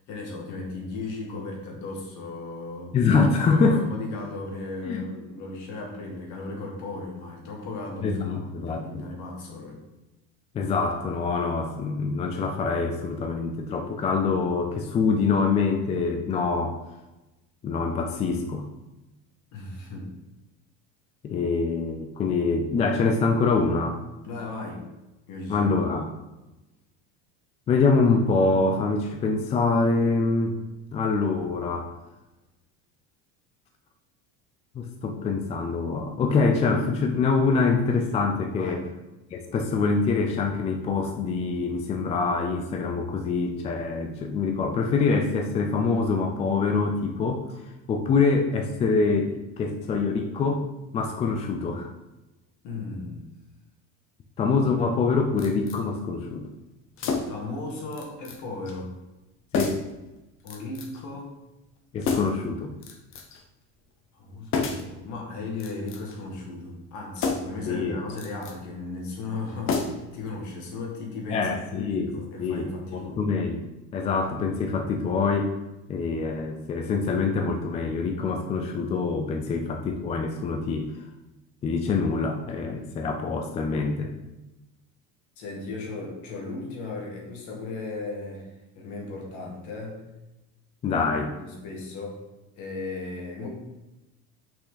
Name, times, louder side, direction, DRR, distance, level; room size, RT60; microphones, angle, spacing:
voice 1, 0.1-2.9 3.4-9.8 19.5-20.1 24.2-24.9 25.3-25.7 38.6-38.9 52.6-53.3 57.0-58.9 60.4-61.3 62.2-62.3 64.1-73.2 85.4-90.0 91.2-92.2 92.6-93.5, left 3 dB, 55° left, 0 dB, 2.2 m, -36 dB
voice 2, 2.9-3.9 4.8-5.0 8.0-9.1 10.5-16.8 17.6-18.6 21.2-24.0 25.5-26.0 27.7-30.6 30.9-31.9 34.8-38.8 39.3-47.4 47.9-50.7 50.9-51.9 54.4-56.5 59.5-59.8 61.9-62.7 67.7-68.0 71.3-72.1 72.4-73.7 73.9-75.5 75.9-80.9 81.6-84.1 90.8-91.3, left 4 dB, 20° left, 4 dB, 0.3 m, -25 dB
sound 1, 55.4-55.8 57.0-57.5 57.9-58.4 58.7-58.8 59.5-59.9 60.5-61.0 62.0-62.5 62.8-63.4 64.5-64.9 65.5-66.2 67.2-67.6 68.1-68.6 69.7-70.2 70.5-70.6, left 4 dB, 35° left, 0.8 m, -30 dB
6.3 x 5.7 x 4.0 m, 1.0 s
cardioid pair, 165°, 35 cm